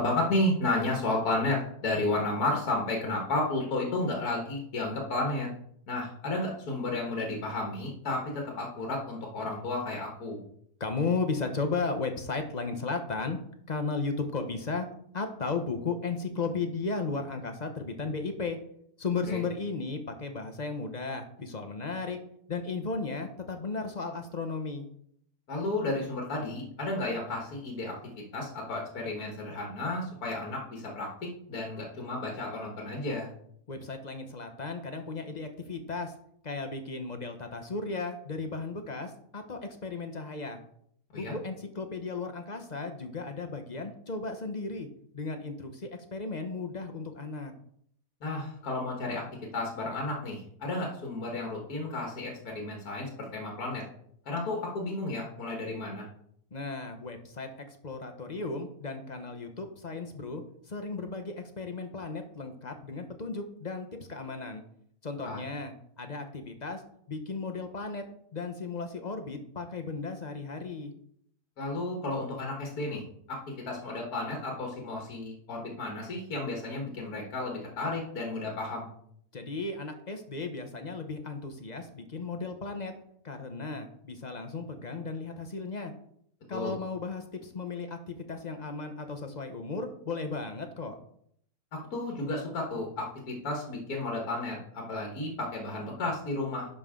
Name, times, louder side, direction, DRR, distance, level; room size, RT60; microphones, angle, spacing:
voice 1, 0.0-5.5 5.9-10.4 19.3-19.4 25.5-27.9 28.3-33.3 41.1-41.4 48.2-49.2 49.5-53.8 54.3-56.0 65.2-65.4 71.6-73.0 73.3-73.4 73.6-78.9 86.5-86.7 91.7-96.7, left 2 dB, 75° left, 0 dB, 2.1 m, -32 dB
voice 2, 10.8-13.4 13.7-14.9 15.1-18.6 19.0-22.2 22.5-24.9 33.7-36.1 36.4-40.6 41.1-44.9 45.1-47.5 56.5-64.6 65.0-66.8 67.1-68.0 68.3-70.9 79.3-82.9 83.2-85.9 86.5-91.0, left 4 dB, 35° left, 6 dB, 0.8 m, -35 dB
10.5 x 5.7 x 3.7 m, 0.67 s
omnidirectional pair, 1.6 m